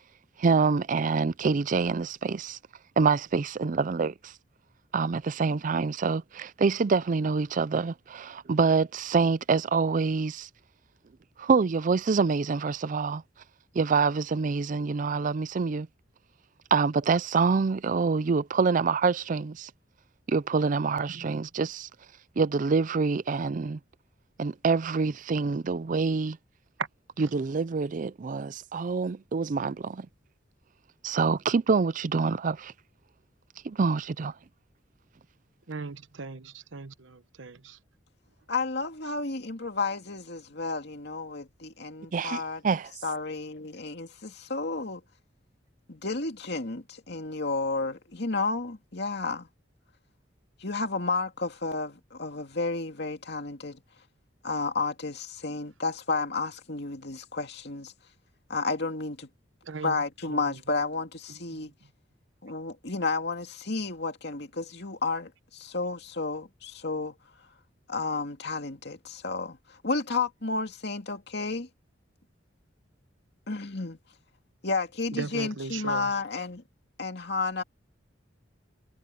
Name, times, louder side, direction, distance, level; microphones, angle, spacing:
voice 1, 0.4-2.6 3.0-4.3 4.9-10.5 11.4-13.2 13.7-15.9 16.7-19.7 20.3-21.9 22.4-23.8 24.4-26.4 27.2-30.1 31.0-32.7 33.6-34.3 42.1-42.9, right 4 dB, 45° right, 0.4 m, -26 dB
voice 2, 35.7-37.8 59.7-60.0 75.2-76.1, right 4 dB, 85° right, 1.0 m, -38 dB
voice 3, 38.5-42.6 43.0-45.0 45.9-49.5 50.6-53.8 54.4-57.9 58.5-59.3 59.8-61.7 62.4-67.1 67.9-71.7 73.5-74.0 74.6-76.6 77.0-77.6, left 3 dB, 60° left, 2.5 m, -32 dB
head